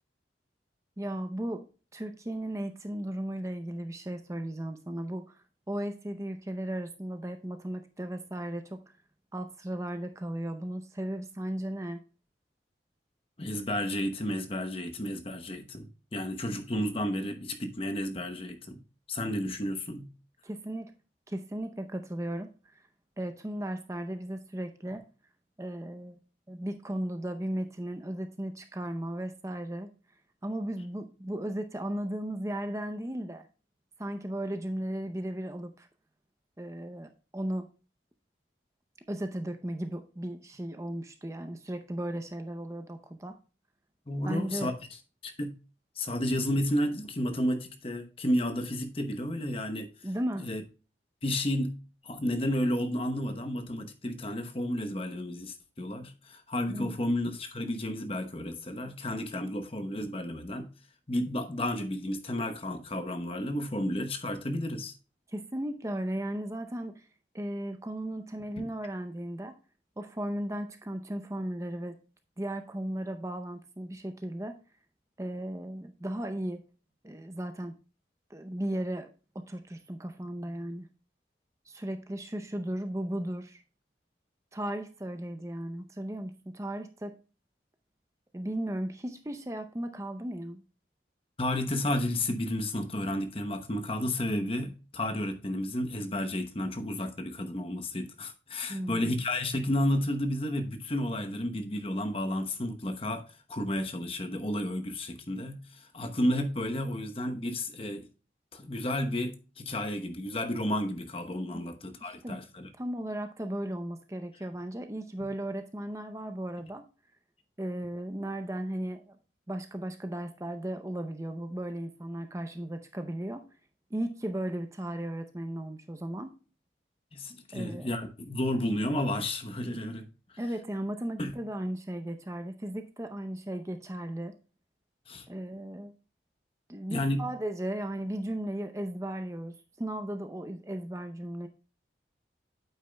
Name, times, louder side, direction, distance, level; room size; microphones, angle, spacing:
voice 1, 1.0-1.6 1.9-8.8 9.3-12.0 20.4-20.9 21.3-22.8 23.2-25.0 25.6-26.2 26.5-29.9 30.4-33.5 34.0-35.9 36.6-37.7 39.1-43.4 44.2-44.8 50.0-50.5 56.7-56.9 65.3-67.1 67.3-69.6 70.0-72.0 72.4-74.6 75.2-76.6 77.0-77.8 78.3-79.1 79.3-80.9 81.7-83.6 84.5-87.1 88.3-90.6 98.7-99.2 111.5-111.6 112.0-112.4 112.8-116.8 117.6-119.2 119.5-123.5 123.9-126.3 127.5-128.0 130.4-134.3 135.3-135.9 136.7-141.5, right 1 dB, 15° right, 0.6 m, -36 dB
voice 2, 13.4-18.8 19.1-20.1 44.1-44.7 45.2-45.6 46.0-49.9 50.4-50.6 51.2-51.8 52.0-60.7 61.1-64.9 91.4-108.1 108.5-112.7 127.1-130.1 131.2-131.4 135.1-135.2 136.9-137.2, left 1 dB, 30° left, 0.9 m, -32 dB
9.0 x 8.2 x 2.2 m
head